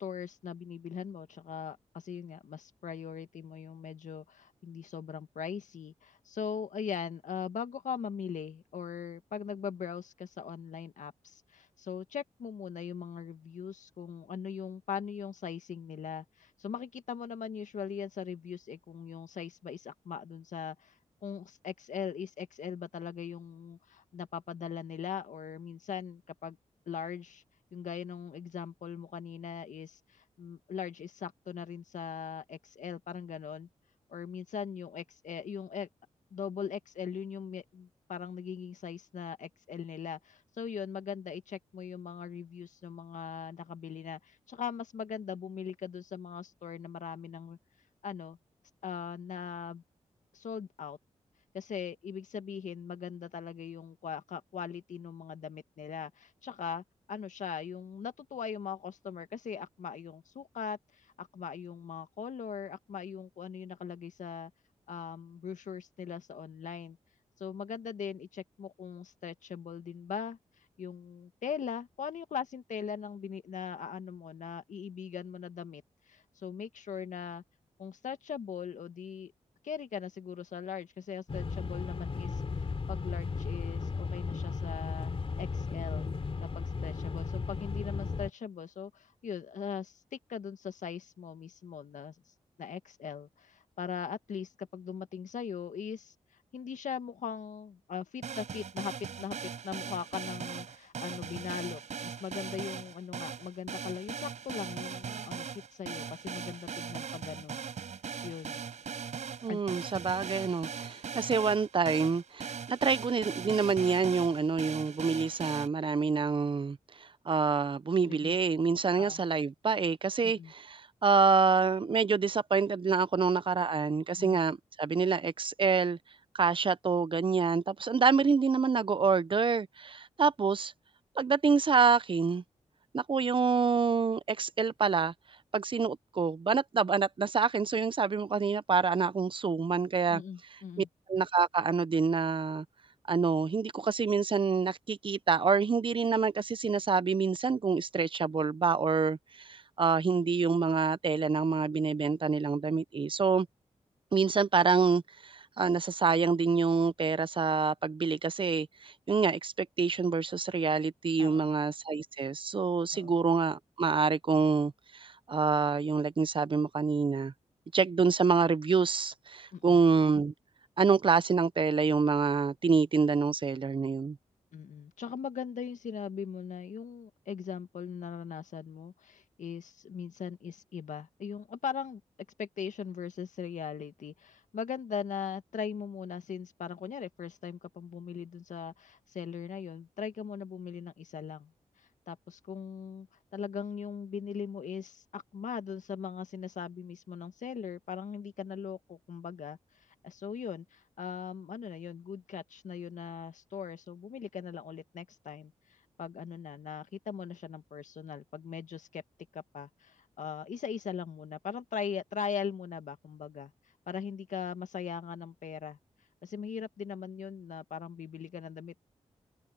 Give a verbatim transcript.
factors na binibilhan mo tsaka kasi yun nga mas priority mo yung medyo hindi sobrang pricey. So ayan, ah, bago ka mamili or 'pag nagba-browse ka sa online apps, so check mo muna yung mga reviews kung ano yung paano yung sizing nila. So makikita mo naman usually yan sa reviews, eh, kung yung size ba is akma dun sa kung s X L is X L ba talaga yung napapadala nila or minsan kapag large, yung gaya nung example mo kanina is, hmm, large is sakto na rin sa X L parang gano'n or minsan yung X e yung e double X L yun yung me parang nagiging size na X L nila. So yun maganda i-check mo yung mga reviews ng mga nakabili na. Tsaka mas maganda bumili ka dun sa mga store na marami ng ano, s ah, na sold out. Kasi ibig sabihin maganda talaga yung kwa ka quality nung mga damit nila. Tsaka ano siya, yung natutuwa yung mga customer kasi akma yung sukat, akma yung mga color, akma yung kung ano yung nakalagay sa, um, brochures nila sa online. So maganda din i-check mo kung stretchable din ba yung tela, kung ano yung klaseng tela ng bini naaano mo, naiibigan mo na damit. So make sure na kung stretchable o 'di carry ka na siguro sa large kasi ang stretchable naman is 'pag large is okey na siya sa X L kapag stretchable. So 'pag hindi naman stretchable, so yun, ah, stick ka dun sa size mo mismo na s na X L para at least kapag dumating sa'yo is hindi siya mukhang, ah, fit na fit, na hapit na hapit na mukha ka ng ano, binalot. Mas maganda yung ano nga, maganda ka lang yung sakto lang yung ang fit sa'yo kasi maganda tignan 'pag gano'n, yun. An Hmm, sabagay ano. Kasi one time, na-try ko din din naman 'yan yung ano, yung bumili sa marami ng, ah, Mm, bumibili. Minsan nga oo. sa live pa, eh. Kasi, Mm, ah, medyo disappointed lang ako nung nakaraan kasi mm, nga sabi nila X L, kasya 'to, ganyan. Tapos ang dami rin din naman nag-o-order. Tapos pagdating sa akin, naku yung X L pala 'pag sinuot ko banat na banat na sa akin. So yung sabi mo kanina para na akong suman kaya mm, mm, minsan nakakaano din na ano, hindi ko kasi minsan nakikita or hindi rin naman kasi sinasabi minsan kung stretchable ba or, ah, hindi yung mga tela ng mga binebenta nilang damit, eh. So minsan parang, ah, nasasayang din yung pera sa pagbili kasi yun nga expectation versus reality yung oo, mga sizes. So oo, siguro nga maaari kong, ah, yung like yung sabi mo kanina, i-check dun sa mga reviews kung mm. anong klase ng tela yung mga tinitinda nung seller na yun. Mm. Tsaka maganda yung sinabi mo na yung example na naranasan mo is minsan is iba. Yung ah, parang expectation versus reality. Maganda na try mo muna since parang kunyari first time ka pang bumili dun sa seller na yun, try ka muna bumili ng isa lang. Tapos kung talagang yung binili mo is akma dun sa mga sinasabi mismo ng seller, parang hindi ka naloko kumbaga. Ah, so yun, um, ano na yun, good catch na yun na store. So bumili ka na lang ulit next time 'pag ano na, nakita mo na siya ng personal. 'Pag medyo skeptic ka pa, ah, isa-isa lang muna. Parang try trial muna ba kumbaga, para hindi ka masayangan ng pera. Kasi mahirap din naman yun na parang bibili ka ng damit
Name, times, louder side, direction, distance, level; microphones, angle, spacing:
voice 1, 0.0-20.9 21.2-26.6 26.9-27.4 27.7-33.7 34.1-35.9 36.3-47.6 48.0-48.4 48.8-49.8 50.3-51.0 51.5-56.8 57.1-64.5 64.9-67.0 67.4-70.4 70.8-75.8 76.1-77.4 77.8-79.3 79.6-86.1 86.4-90.0 90.3-92.1 92.6-96.1 96.5-105.5 105.8-107.6 108.2-108.6 109.5-109.6 118.0-118.4 119.0-119.2 120.2-120.5 124.2-124.4 140.1-140.9 161.2-161.5 162.9-163.2 169.5-169.8 174.5-182.0 182.4-191.5 191.8-193.1 193.3-199.6 200.0-209.0 209.3-213.5 213.9-215.8 216.2-218.9, left 7 dB, 90° left, 1.6 m, -40 dB
sound 1, 81.3-88.3, left 4 dB, 50° left, 3.4 m, -35 dB
sound 2, 98.2-115.7, right 6 dB, 75° right, 4.7 m, -40 dB
voice 2, 109.4-126.0 126.3-130.7 131.2-132.4 132.9-135.1 135.5-140.2 140.8-142.6 143.1-153.5 154.1-167.3 167.7-170.3 170.8-174.2, right 5 dB, 45° right, 0.8 m, -27 dB
wide cardioid pair, 115°, 12 cm